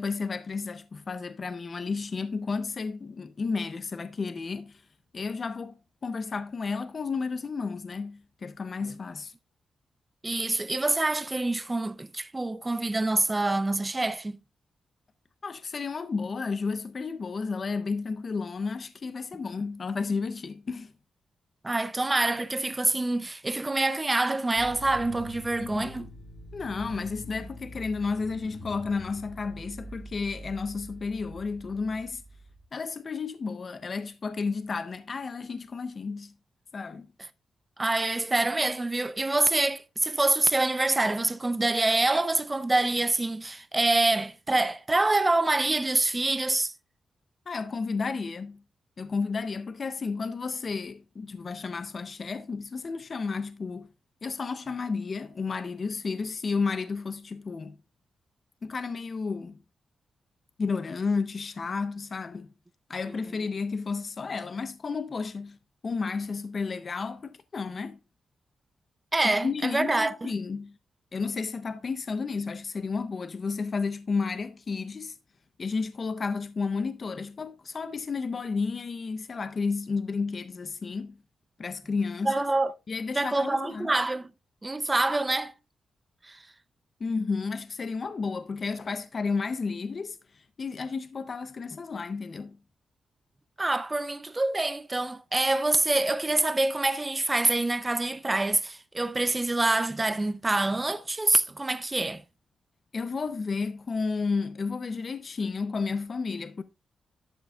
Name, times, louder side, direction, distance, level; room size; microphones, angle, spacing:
voice 1, 0.0-4.8 5.1-5.8 6.0-9.3 15.4-20.9 25.6-26.1 26.5-32.2 32.7-36.3 36.7-37.1 47.5-48.6 49.0-53.9 54.2-57.8 58.6-59.6 60.6-62.5 62.9-65.6 65.8-68.0 69.2-70.8 71.1-75.2 75.6-81.2 81.6-82.4 82.9-83.9 87.0-92.6 102.9-106.6, left 4 dB, 40° left, 0.5 m, -32 dB
voice 2, 10.2-14.4 21.6-26.1 37.8-46.7 69.1-70.1 82.3-82.7 83.1-84.3 84.6-85.5 86.2-86.4 93.6-102.2, right 2 dB, 15° right, 0.5 m, -26 dB
sound 1, 24.5-32.6, equal, 10° left, 2.1 m, -44 dB
11.5 x 8.0 x 2.3 m
wide cardioid pair, 145°, 0 cm